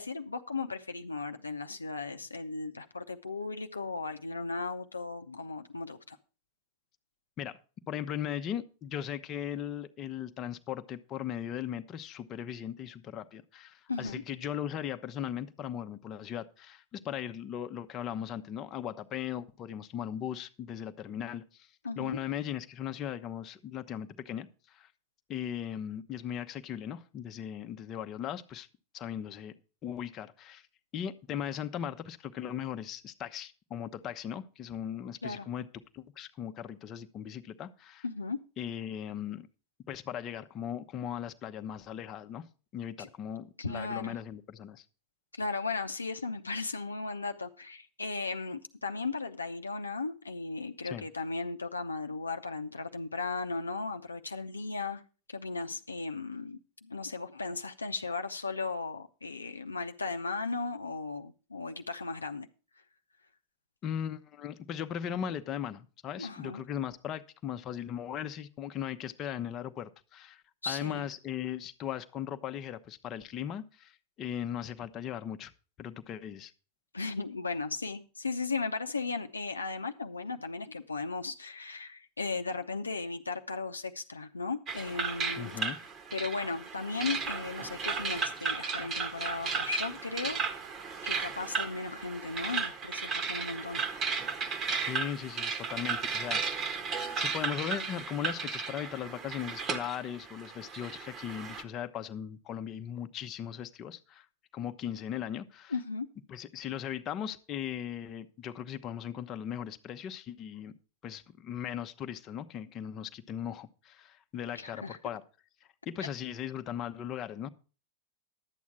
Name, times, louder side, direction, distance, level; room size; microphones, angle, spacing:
voice 1, 0.0-6.2 13.9-14.2 21.8-22.2 35.2-35.5 38.0-38.4 43.0-43.1 43.6-44.2 45.3-55.0 55.3-62.5 66.2-66.6 70.6-71.1 76.9-85.6 86.1-90.4 91.0-93.8 105.7-106.1 114.6-115.0, left 4 dB, 80° left, 0.7 m, -36 dB
voice 2, 7.9-21.7 22.0-24.9 25.3-28.7 28.9-29.5 29.8-30.6 30.9-35.7 35.9-38.0 38.6-39.5 39.9-42.5 42.7-44.8 50.8-51.1 63.8-75.5 75.8-76.5 85.4-85.8 94.8-96.9 97.1-104.3 104.5-105.7 106.3-110.7 111.0-115.2 115.9-117.5, left 9 dB, 30° left, 0.8 m, -38 dB
sound 1, 84.7-101.6, right 5 dB, 30° right, 1.3 m, -35 dB
11.5 x 8.4 x 4.6 m
figure-of-eight pair, 90°, 0 cm